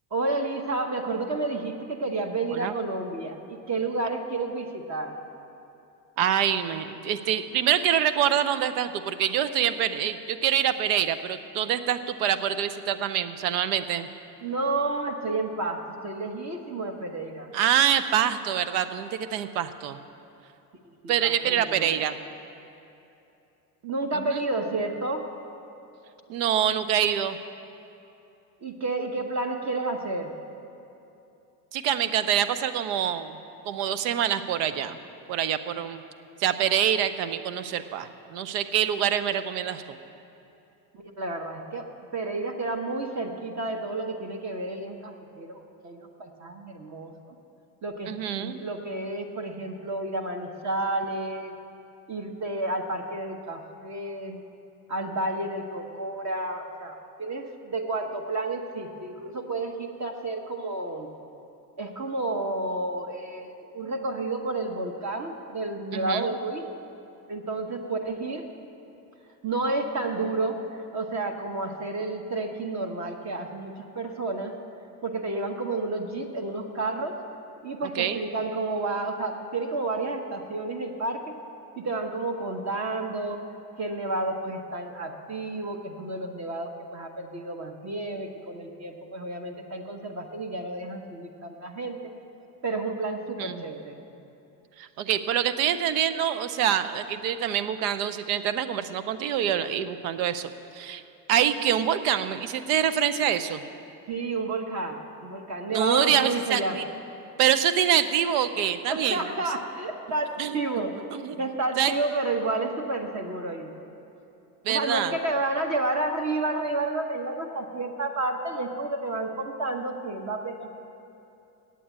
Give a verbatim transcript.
Hola Elisa, me acuerdo que me dijiste que querías venir a Hola. Colombia y qué lugares quieres visitar. Ay, me- este, primero quiero recordar dónde estás tú, porque yo estoy en Pere- eh, yo quiero ir a Pereira, pero ¿dónde estás tú para poderte visitar también, o sea, anualmente? No, estoy en Pasto, estoy lejísimo de Pereira. Ah, en Pasto, ¿verdad? Tú me dijiste que estás en Pasto. Sí, sí, Pero yo Pasto quiero ir a Pereira. Media. Nunca has Ujú. venido, ¿cierto? No, nunca he ido. ¿Y qué, y qué planes quieres hacer? Chica, me encantaría pasar como, como dos semanas por allá, por allá, por, um, o sea, Pereira y también conocer Pasto. No sé qué lugares me recomiendas tú. Mira, la verdad es que Pereira queda muy cerquita de todo lo que tiene que ver el eje cafetero y hay unos paisajes hermosos. Lo que es, Ujú. lo que es, por ejemplo, ir a Manizales, irte al Parque del Café, al Valle del Cocora, o sea, tienes de cuánto plan existe. Incluso puedes irte a hacer como, es como eh, un recorrido por el volcán del Nevado del Ujú. Ruiz. Entonces puedes ir, no es tan duro, o sea, como hacer el trekking normal que hacen muchas personas, porque te llevan como en unos jeeps, en unos carros, y pues Ok. te explican cómo va, o sea, tiene como varias estaciones el parque, y te van como contando que el nevado pues está en activo, que es uno de los nevados que pues ha perdido más nieve, que con el tiempo pues obviamente está en conservación y ya no dejan subir tanta gente, pero es un plan súper Ujú. chévere. Ok, por lo que estoy entendiendo, o sea, aquí estoy también buscando un sitio de internet, conversando contigo y, y buscando eso. Hay que un volcán, ¿me hiciste referencia a eso? Sí, un volcán, un volcán, Nevado No, del dígame si Ruiz se se llama. acti- ¿Pero eso tiene activo o qué? Está bien. O sea, Está activo, está activo, está- pero igual es súper seguro ir. O sea, no es que ¿verdad? te van a llevar arriba, arriba, arriba, te llevan hasta cierta parte y es como que te van contando que es la peligroso.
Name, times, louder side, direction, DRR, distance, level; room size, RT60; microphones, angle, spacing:
voice 1, 0.1-5.1 14.4-17.5 20.8-20.9 21.2-22.0 23.8-25.3 28.6-30.3 40.9-47.3 47.8-51.5 52.1-54.4 54.9-61.1 61.8-66.6 67.3-68.4 69.4-70.6 70.9-74.5 75.0-77.1 77.6-81.3 81.8-83.4 83.8-92.0 92.6-94.0 104.1-106.8 108.9-110.9 111.4-113.7 114.7-120.7, right 2 dB, 35° right, 4 dB, 1.1 m, -31 dB
voice 2, 6.2-14.1 17.5-20.0 21.1-22.1 24.1-24.4 26.3-27.4 31.7-33.4 33.6-35.0 35.3-36.0 36.4-40.0 48.1-48.6 65.9-66.3 78.0-78.2 93.4-93.6 94.8-101.0 101.3-103.6 105.7-106.8 107.4-109.2 110.4-110.6 111.1-111.4 111.8-111.9 114.6-115.1, right 10 dB, 70° right, 12 dB, 0.8 m, -25 dB
8.5 x 8.4 x 8.7 m, 2.8 s
supercardioid pair, 90°, 50 cm